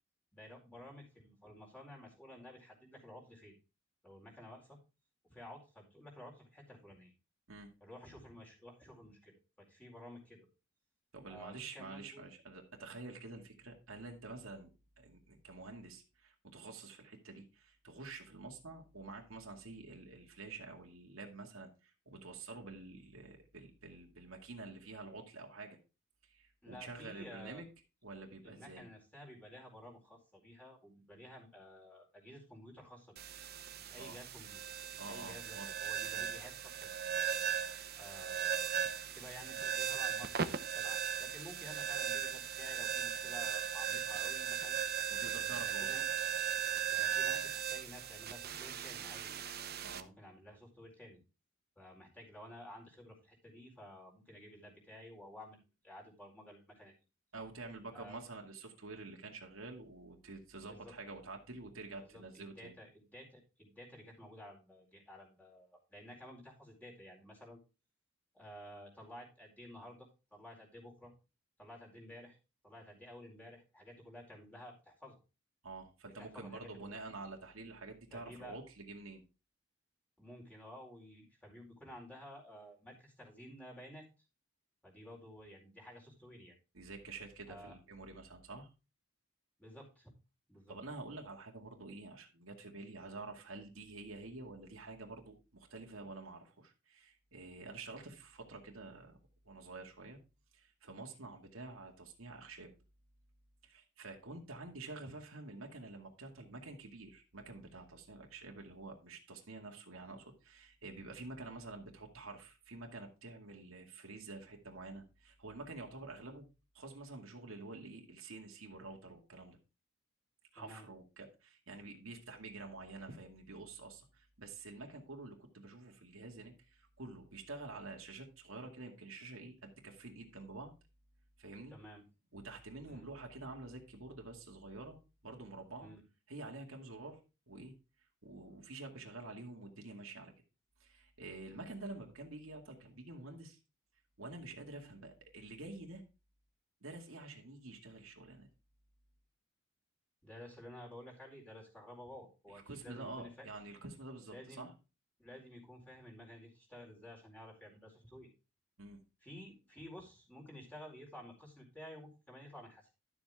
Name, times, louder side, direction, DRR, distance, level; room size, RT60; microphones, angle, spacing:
voice 1, 0.3-3.5 4.0-4.8 5.3-7.1 7.8-10.5 11.3-12.2 26.6-27.6 28.4-33.2 33.8-34.6 34.9-36.9 37.9-44.8 45.3-46.0 46.9-49.4 49.9-51.2 51.8-57.0 57.9-58.2 60.6-60.9 62.0-67.6 68.3-71.1 71.6-72.4 72.6-75.2 76.0-77.0 78.1-78.6 80.2-84.1 84.8-86.6 87.5-87.7 89.6-90.1 90.5-90.8 120.5-120.9 131.7-132.0 132.9-133.0 135.8-136.0 150.2-153.5 154.3-154.7 155.2-158.3 159.2-162.9, equal, 5° left, -2 dB, 4.3 m, -53 dB
voice 2, 11.1-14.7 15.0-25.8 26.3-27.7 28.0-28.9 34.0-34.2 35.0-35.7 36.1-36.3 45.1-46.0 49.8-50.1 57.3-62.7 75.6-79.2 86.7-88.7 90.7-99.2 99.5-100.2 100.5-102.7 103.6-116.5 116.7-119.6 120.5-130.7 131.4-131.8 132.3-135.0 135.2-135.9 136.3-137.2 137.5-137.8 138.2-140.3 140.8-143.6 144.2-146.0 146.8-148.5 152.5-154.7 158.8-159.0, right 3 dB, 85° right, 1 dB, 2.2 m, -48 dB
sound 1, 33.2-50.0, right 8 dB, 50° right, 0.8 m, -37 dB
12.0 x 7.3 x 3.6 m, 0.30 s
head